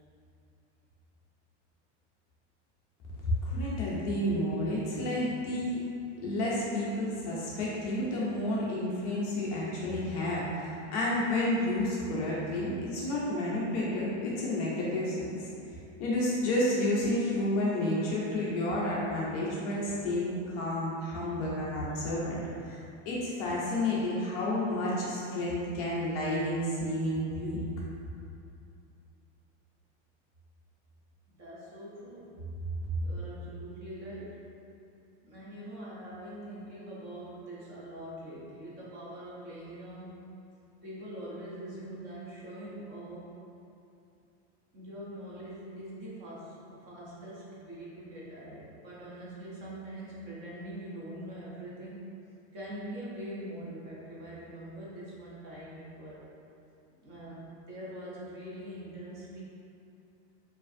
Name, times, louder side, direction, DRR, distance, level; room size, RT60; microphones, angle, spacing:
voice 1, 3.2-5.8 6.2-15.5 16.0-22.8 23.1-27.6, left 1 dB, 35° left, -6 dB, 0.4 m, -30 dB
voice 2, 31.3-34.4 35.2-40.2 40.8-43.4 44.7-52.0 52.5-56.2 57.0-59.4, right 1 dB, 25° right, -7 dB, 0.4 m, -42 dB
4.6 x 2.5 x 2.5 m, 2.6 s
supercardioid pair, 175°, 36 cm